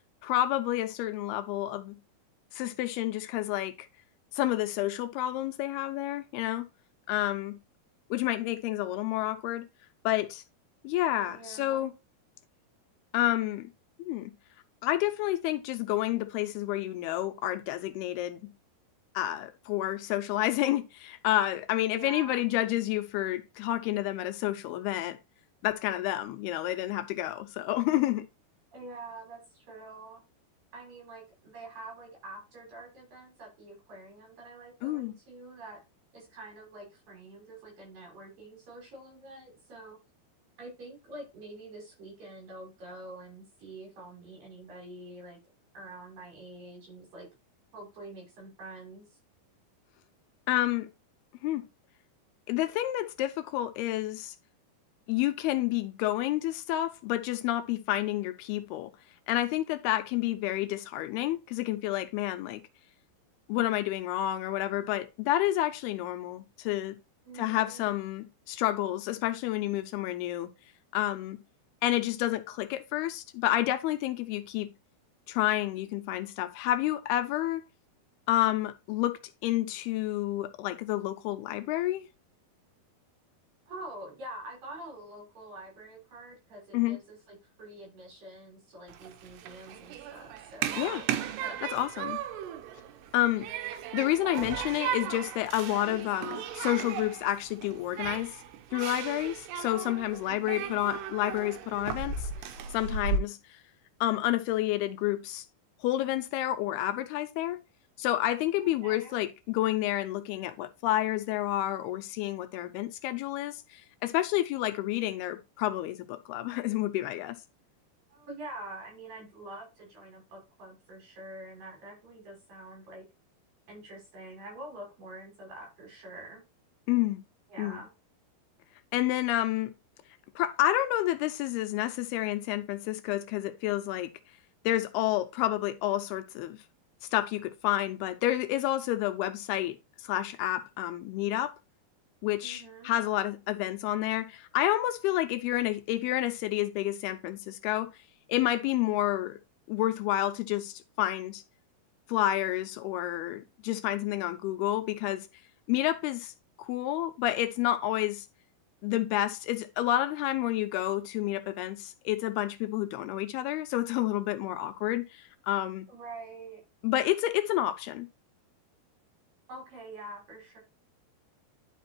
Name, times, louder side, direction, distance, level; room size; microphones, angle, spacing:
voice 1, 0.2-2.0 2.5-3.9 4.3-6.7 7.1-7.6 8.1-9.7 10.1-10.4 10.8-11.9 13.1-13.7 14.0-14.3 14.8-18.5 19.2-25.2 25.6-28.2 34.8-35.1 50.5-50.9 51.4-51.6 52.5-54.4 55.1-58.9 59.3-62.6 63.5-67.0 67.4-70.5 70.9-71.4 71.8-74.7 75.3-77.6 78.3-82.1 86.7-87.0 90.8-91.0 91.7-92.2 93.1-93.5 93.9-98.4 98.7-102.3 102.7-103.4 104.0-105.4 105.8-107.6 108.0-117.4 126.9-127.2 127.6-127.8 128.9-129.7 130.4-134.1 134.7-136.6 137.1-141.5 142.2-147.9 148.3-149.4 149.7-151.4 152.1-155.3 155.7-156.3 156.6-158.3 158.8-165.9 166.8-168.1, left 14 dB, 85° left, 2.5 m, -29 dB
voice 2, 11.3-11.9 21.9-22.5 28.7-30.2 30.7-35.8 36.1-40.0 40.6-45.4 45.7-47.3 47.7-49.1 67.2-67.9 83.7-91.1 91.4-91.6 100.2-100.9 108.6-109.2 118.1-123.0 123.7-126.4 127.5-127.9 142.4-142.9 165.9-166.6 169.5-170.6, right 2 dB, 55° right, 6.8 m, -46 dB
Human group actions, 88.9-103.2, right 7 dB, 85° right, 3.0 m, -36 dB
11.0 x 5.0 x 2.8 m
omnidirectional pair, 4.7 m